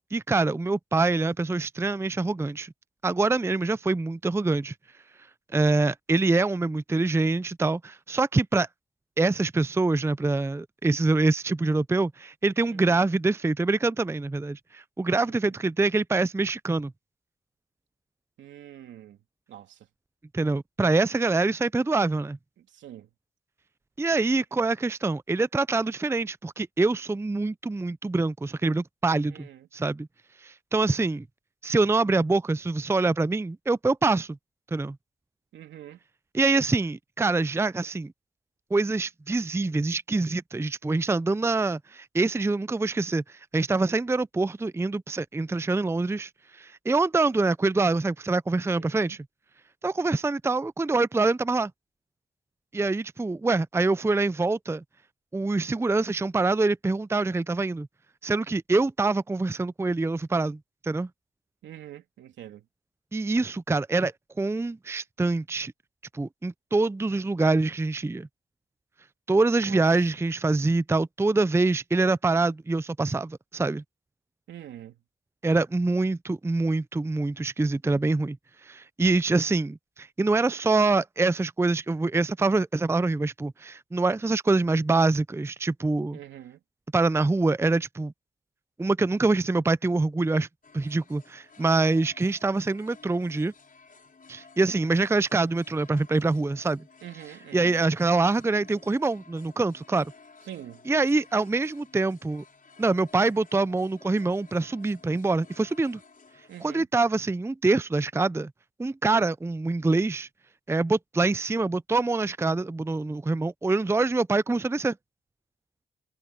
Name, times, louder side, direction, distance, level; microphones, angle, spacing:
voice 1, 0.1-2.7 3.0-4.7 5.5-8.7 9.2-16.9 20.3-22.4 24.0-29.5 29.7-30.1 30.4-31.3 31.6-34.4 34.7-35.0 36.3-38.1 38.7-46.3 46.6-49.2 49.8-51.7 52.7-54.8 55.3-57.9 58.2-60.6 60.8-61.1 63.1-65.7 66.1-68.3 69.3-73.8 75.4-78.4 78.6-86.2 86.9-88.1 88.8-90.5 90.7-93.5 94.3-96.8 97.5-100.1 100.9-102.4 102.8-106.0 106.6-108.5 108.8-110.3 110.7-115.0, right 3 dB, 15° right, 0.5 m, -25 dB
voice 2, 12.7-13.0 15.2-15.6 18.4-19.2 19.5-19.9 22.6-23.1 29.3-29.7 35.5-36.0 48.8-49.2 61.6-62.6 69.6-70.1 74.5-75.0 86.1-86.6 97.0-97.8 100.4-100.8 106.5-106.9, right 11 dB, 90° right, 2.9 m, -45 dB
sound 1, 90.6-106.8, left 4 dB, 50° left, 5.0 m, -54 dB
supercardioid pair, 50°, 19 cm